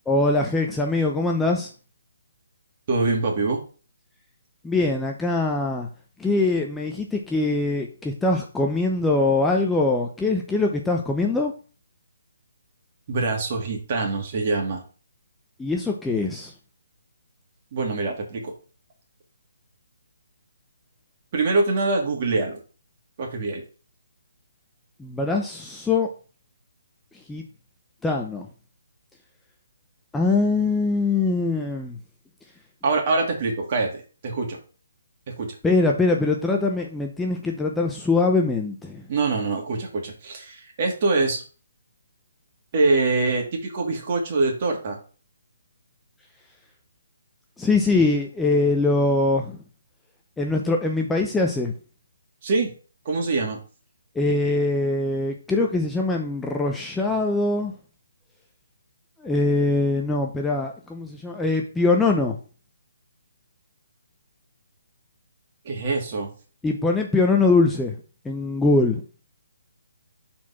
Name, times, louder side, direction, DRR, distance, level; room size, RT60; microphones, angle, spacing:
voice 1, 0.1-1.7 4.6-5.9 6.2-11.5 15.6-16.5 25.0-26.1 27.3-27.4 28.0-28.5 30.1-32.0 35.6-39.1 47.6-49.6 50.4-51.7 54.2-57.7 59.2-62.4 66.6-67.9 68.2-69.0, left 3 dB, 5° left, 1 dB, 0.6 m, -22 dB
voice 2, 2.9-3.6 13.1-14.8 17.7-18.5 21.3-22.6 23.2-23.6 32.8-34.6 35.3-35.5 39.1-41.4 42.7-45.0 52.4-52.7 53.0-53.6 65.6-66.3, right 3 dB, 40° right, 0 dB, 2.3 m, -24 dB
4.5 x 4.3 x 5.8 m, 0.38 s
hypercardioid pair, 155°, 0 cm